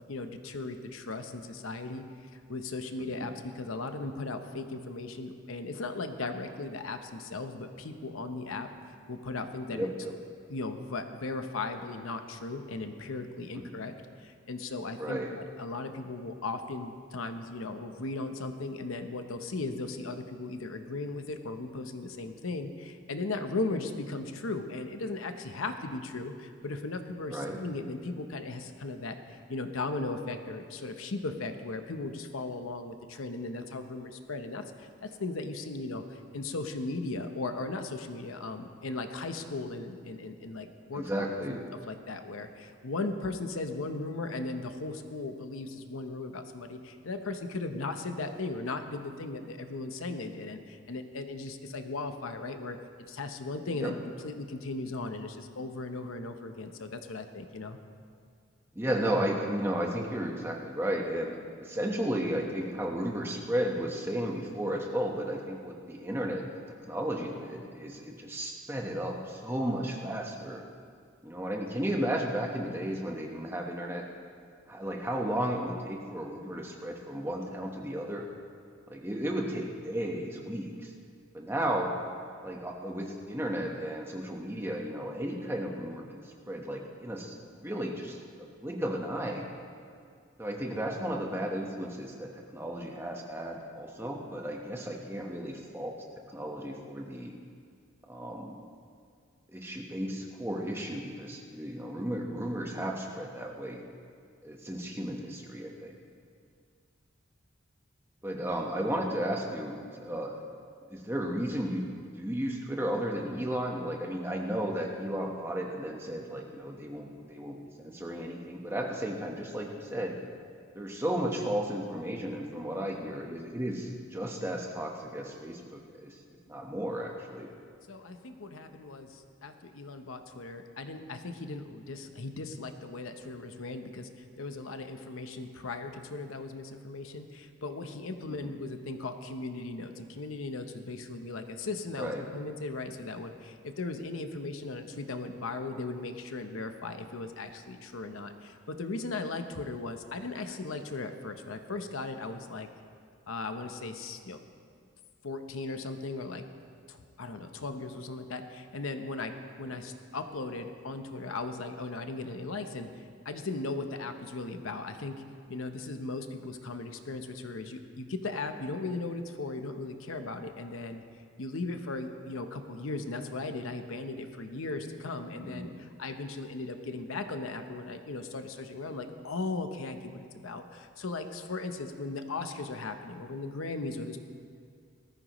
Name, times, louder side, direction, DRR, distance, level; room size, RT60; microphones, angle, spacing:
voice 1, 0.1-9.9 10.5-13.9 14.2-41.6 41.8-52.8 53.1-54.0 54.2-57.8 103.1-103.2 127.9-152.7 153.3-154.4 155.2-156.4 156.9-165.2 165.5-171.0 171.4-184.2, left 3 dB, 85° left, 7 dB, 0.8 m, -37 dB
voice 2, 9.7-10.1 13.6-13.8 15.0-15.3 27.3-27.6 40.9-41.6 53.7-53.9 58.7-66.5 66.9-70.6 71.2-74.0 74.7-78.3 78.9-80.9 81.3-81.9 82.4-89.4 90.4-95.9 96.3-97.3 98.1-98.6 99.5-103.8 104.4-105.9 108.2-110.3 110.9-111.8 112.2-120.1 120.7-126.1 126.5-127.5 138.4-138.5 141.9-142.2 175.4-175.7, equal, 10° right, 0 dB, 1.1 m, -34 dB
19.0 x 13.5 x 3.1 m, 2.2 s
head